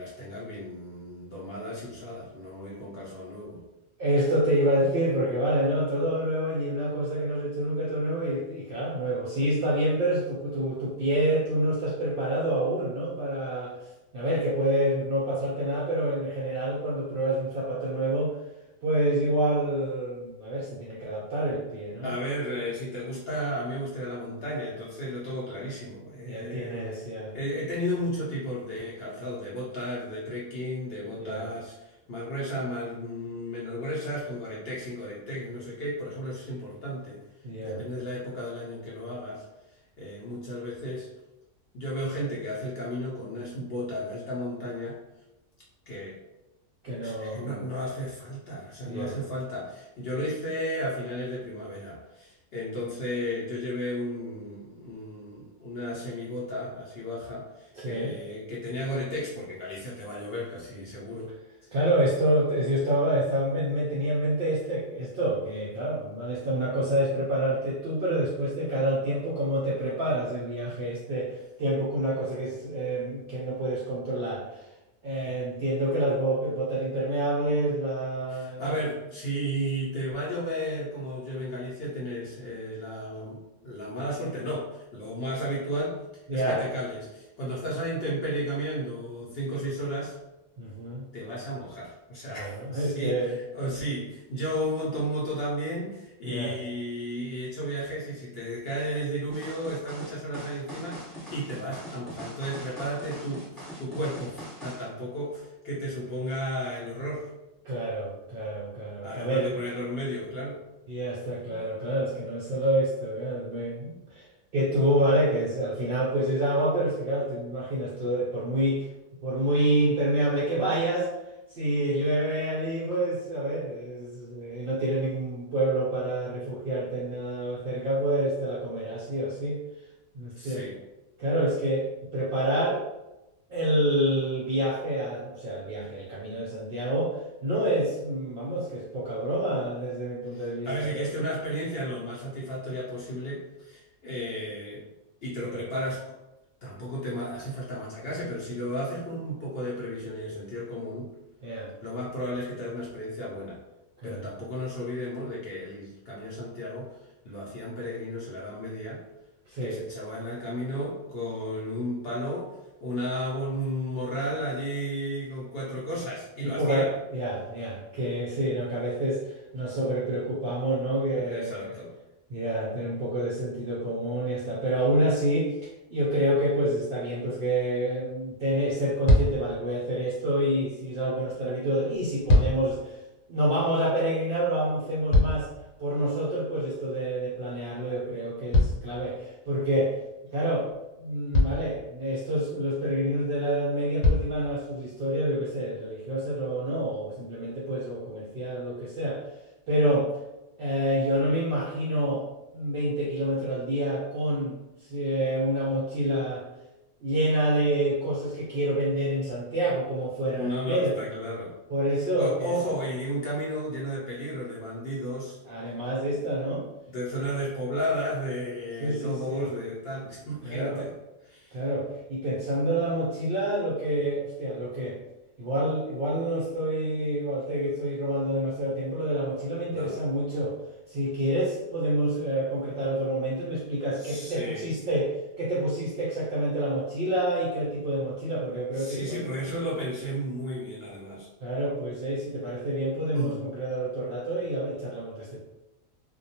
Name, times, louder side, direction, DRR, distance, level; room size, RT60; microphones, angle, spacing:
voice 1, 0.0-3.6 22.0-27.0 27.3-37.2 37.6-39.4 40.0-41.1 41.7-45.0 45.9-46.2 46.9-61.4 78.3-86.0 86.3-90.2 91.1-107.3 109.0-110.6 111.5-111.6 130.4-130.8 140.3-144.8 145.2-146.0 146.6-151.1 151.8-153.6 154.0-159.0 159.6-162.5 162.8-166.9 171.1-172.0 210.3-211.6 212.2-215.4 216.5-220.9 221.2-221.6 229.7-230.0 234.0-234.7 238.8-241.3 243.1-243.4, equal, 65° left, -5 dB, 0.6 m, -33 dB
voice 2, 4.0-13.7 14.1-18.3 18.8-22.1 26.3-27.3 31.2-31.5 37.4-37.8 46.8-47.7 48.8-49.2 57.7-58.1 61.7-74.7 75.0-78.7 86.3-86.6 90.6-91.1 92.3-93.4 96.2-96.6 107.6-109.5 110.9-114.3 114.5-118.9 119.2-121.1 121.5-129.6 130.1-130.6 131.2-132.8 133.5-141.1 145.4-145.6 151.4-151.7 154.0-154.3 159.5-159.8 166.4-171.7 172.3-175.5 175.9-183.0 183.3-185.5 185.8-190.0 190.3-190.7 191.0-199.2 199.7-200.1 200.6-202.3 202.5-206.5 207.0-211.0 211.7-212.6 215.4-216.7 218.8-219.5 220.4-220.8 221.5-225.0 225.4-230.6 230.9-239.2 241.4-245.4, right 1 dB, 65° right, -6 dB, 0.5 m, -28 dB
sound 1, 99.3-104.9, right 1 dB, ahead, 0.7 m, -42 dB
sound 2, 179.1-179.6 181.9-182.8 184.6-185.7 188.5-189.5 190.7-190.8 191.3-191.8 193.2-193.3 194.0-194.4 195.2-195.3, left 2 dB, 85° left, 1.0 m, -23 dB
2.2 x 2.2 x 2.7 m, 0.98 s
omnidirectional pair, 1.4 m